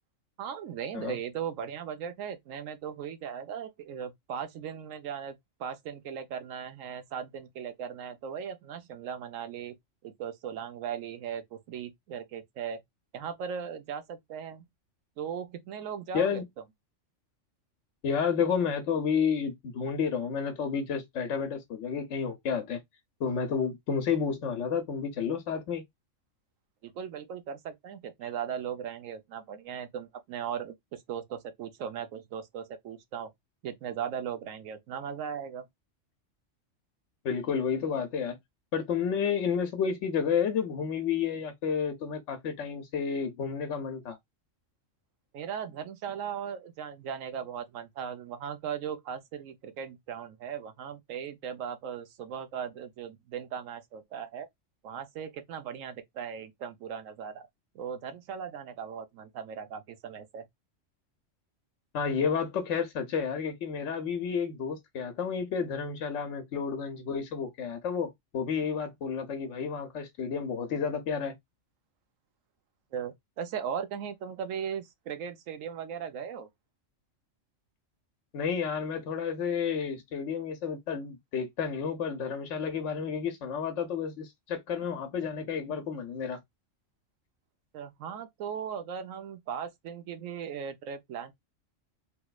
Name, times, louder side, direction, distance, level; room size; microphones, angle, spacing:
voice 1, 0.4-9.7 10.0-12.8 13.1-14.6 15.2-16.4 26.8-33.3 33.6-35.7 45.3-54.5 54.8-57.5 57.7-60.5 72.9-76.5 87.7-91.3, right 8 dB, 85° right, 1.1 m, -38 dB
voice 2, 18.0-22.8 23.2-25.8 37.2-38.4 38.7-44.2 61.9-71.4 78.3-86.4, left 6 dB, 70° left, 1.0 m, -31 dB
3.4 x 2.9 x 2.3 m
omnidirectional pair, 1.3 m